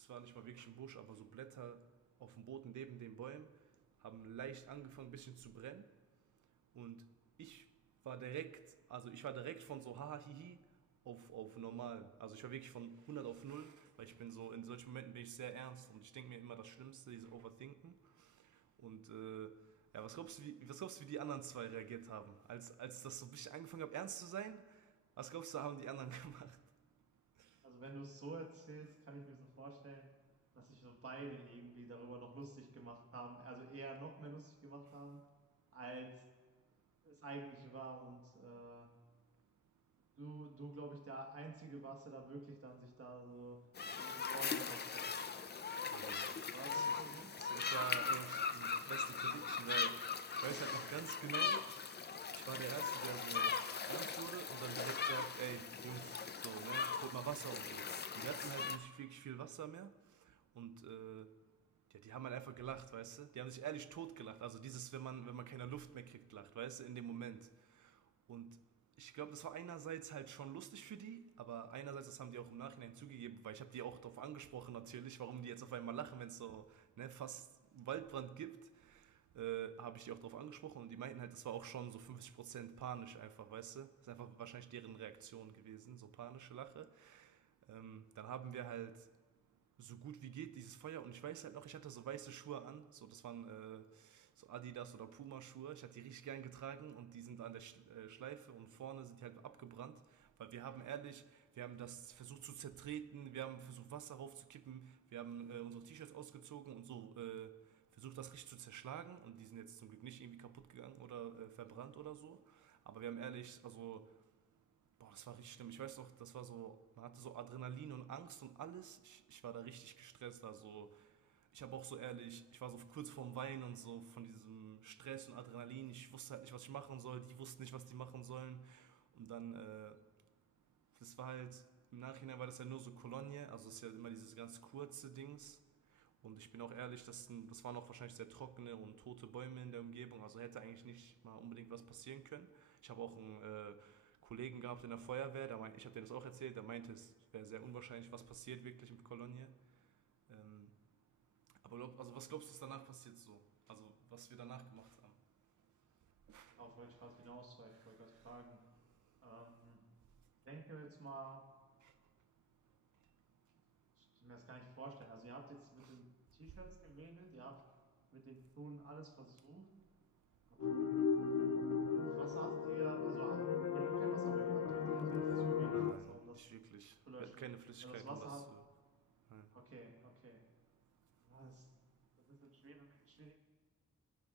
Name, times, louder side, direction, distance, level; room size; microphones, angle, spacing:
voice 1, 0.1-1.8 2.2-3.5 4.0-5.9 6.8-7.0 7.4-7.6 8.1-8.6 8.9-10.6 11.1-17.9 18.8-19.5 19.9-24.6 25.2-26.6 45.9-46.3 46.7-46.9 47.4-50.0 50.4-51.6 52.3-53.6 53.9-56.2 56.4-57.8 58.1-59.9 60.6-61.3 62.0-67.5 68.3-68.5 69.0-76.6 77.0-77.4 77.7-78.6 79.4-87.3 87.7-89.0 89.8-93.8 94.1-94.2 94.5-100.0 100.4-101.2 101.6-107.5 108.0-112.4 112.9-114.0 115.0-120.9 121.5-128.9 129.2-130.0 131.0-131.6 131.9-135.6 136.2-142.5 142.8-143.8 144.3-147.1 147.3-149.5 150.3-150.7 151.7-153.4 153.7-154.9 156.3-156.5 165.8-165.9 175.6-176.9 177.2-178.6 179.3-179.5, right 10 dB, 80° right, 0.5 m, -48 dB
voice 2, 27.6-30.1 30.5-35.2 35.7-36.3 37.0-38.9 40.2-43.6 44.0-45.1 46.5-47.4 156.6-158.6 159.2-159.9 160.4-161.4 164.0-167.6 168.1-169.7 170.5-170.8 172.1-173.4 173.7-176.5 177.1-177.5 177.8-178.4 179.5-180.4 181.2-181.7 182.3-183.3, right 3 dB, 50° right, 1.4 m, -51 dB
sound 1, 43.8-58.8, left 5 dB, 35° left, 0.4 m, -40 dB
sound 2, 170.6-175.9, left 6 dB, 70° left, 0.7 m, -36 dB
22.0 x 10.5 x 2.4 m
wide cardioid pair, 175°, 30 cm